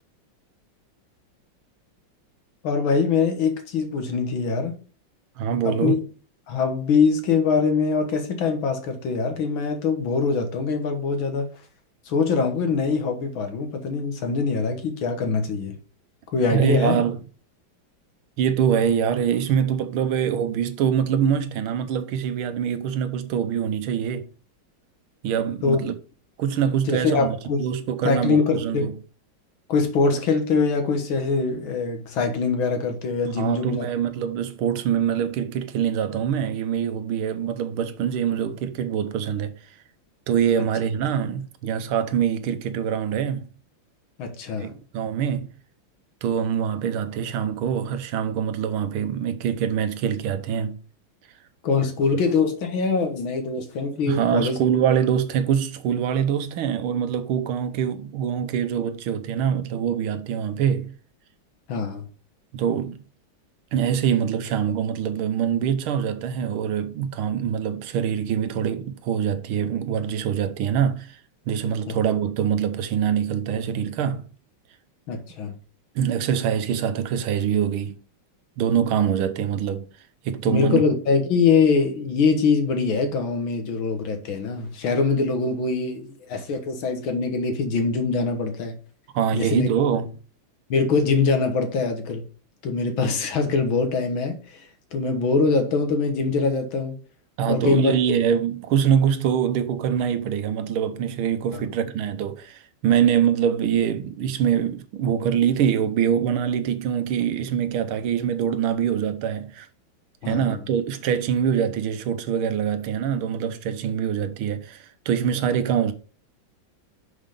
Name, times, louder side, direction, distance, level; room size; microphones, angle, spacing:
voice 1, 2.6-4.8 5.6-6.0 6.5-11.5 12.1-15.8 16.3-17.0 25.6-25.8 26.9-27.7 28.0-29.0 29.7-33.9 44.2-44.7 51.6-54.6 61.7-62.1 75.1-75.5 80.5-88.7 89.3-89.7 90.7-92.2 92.6-94.7 94.9-97.0 97.5-97.9 101.5-101.7 110.2-110.6, left 4 dB, 75° left, 2.1 m, -23 dB
voice 2, 5.4-6.0 16.5-17.2 18.4-24.3 25.2-25.9 26.4-28.9 33.4-39.5 40.3-43.5 44.6-45.5 46.2-50.8 52.1-52.2 54.1-60.9 62.5-63.0 63.7-71.2 71.5-74.2 75.9-78.0 78.6-79.8 80.2-80.8 89.1-90.1 97.4-109.7 110.2-115.9, right 8 dB, 90° right, 1.7 m, -24 dB
6.1 x 5.7 x 5.1 m
omnidirectional pair, 2.2 m